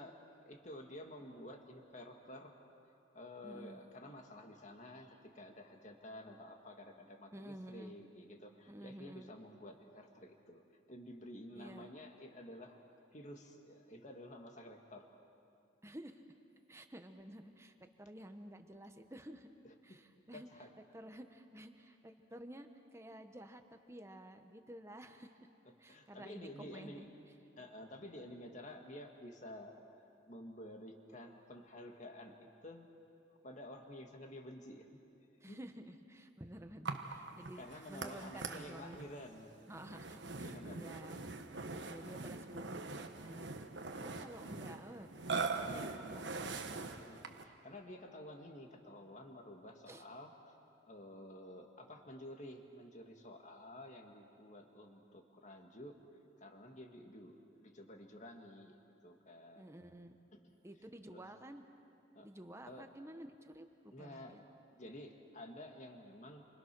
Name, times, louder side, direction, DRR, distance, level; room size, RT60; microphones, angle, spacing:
voice 1, 0.0-2.5 2.8-10.6 10.9-12.8 13.1-15.1 19.6-20.7 25.7-27.1 27.6-29.8 30.3-32.9 33.4-35.0 35.5-35.6 37.4-39.5 40.4-40.9 41.7-41.9 43.9-44.3 47.0-50.6 50.8-56.0 56.4-59.7 60.3-60.5 61.1-61.3 62.1-62.3 62.7-62.9 63.9-64.4 64.7-66.4, left 1 dB, 40° left, 3 dB, 2.1 m, -52 dB
voice 2, 3.4-3.8 7.3-8.0 8.7-9.3 11.6-11.9 15.8-16.2 16.7-19.5 19.8-20.5 20.9-25.3 25.8-27.1 35.4-39.0 39.7-41.2 41.8-43.5 44.0-45.1 45.5-46.5 49.9-50.0 59.6-60.2 60.6-61.6 62.2-64.4, right 1 dB, 15° right, 6 dB, 1.2 m, -52 dB
Burping eructation, 36.8-47.5, right 4 dB, 80° right, 1.3 m, -43 dB
29.0 x 25.0 x 6.2 m, 2.7 s
head